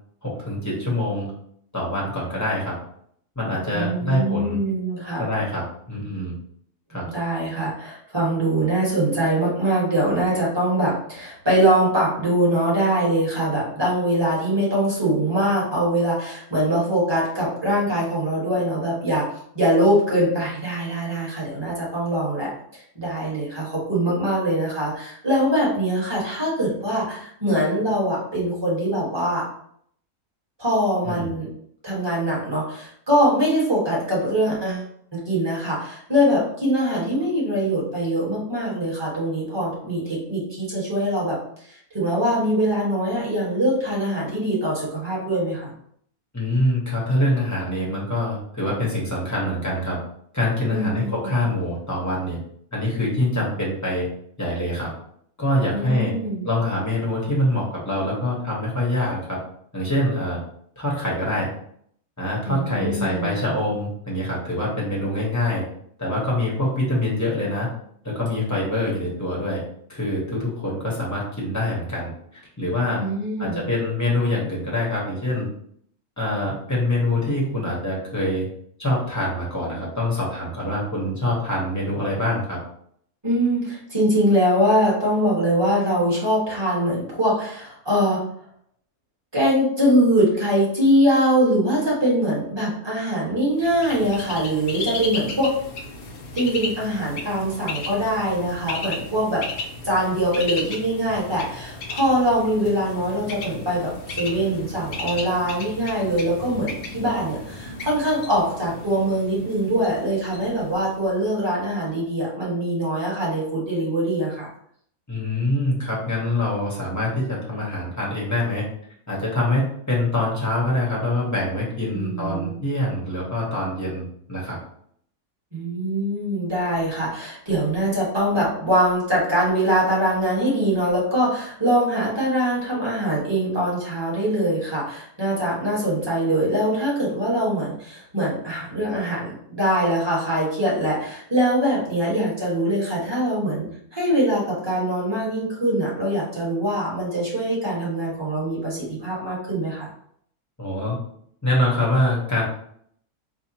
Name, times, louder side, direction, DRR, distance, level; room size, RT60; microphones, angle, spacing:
voice 1, 0.2-1.3 1.7-2.8 3.4-4.6 5.2-6.3 6.9-7.1 31.0-31.3 46.3-50.0 50.3-52.4 52.7-54.1 54.4-54.9 55.4-56.1 56.4-59.4 59.7-60.4 60.8-61.5 62.2-65.6 66.0-67.7 68.0-69.6 69.9-73.0 73.4-75.5 76.2-78.5 78.8-82.6 115.1-118.6 119.1-124.6 150.6-151.0 151.4-152.4, left 1 dB, 15° left, -5 dB, 0.9 m, -25 dB
voice 2, 3.7-5.3 7.1-19.3 19.5-22.5 22.9-29.5 30.6-31.5 31.8-41.4 41.7-45.7 50.7-51.5 55.7-56.5 62.5-63.5 73.0-73.6 83.2-88.3 89.3-95.5 96.3-99.5 99.8-114.5 121.9-122.6 125.5-149.9, right 1 dB, 20° right, -6 dB, 1.3 m, -23 dB
Bird, 93.6-111.3, left 3 dB, 75° left, 1.1 m, -35 dB
4.9 x 2.3 x 2.8 m, 0.66 s
omnidirectional pair, 1.5 m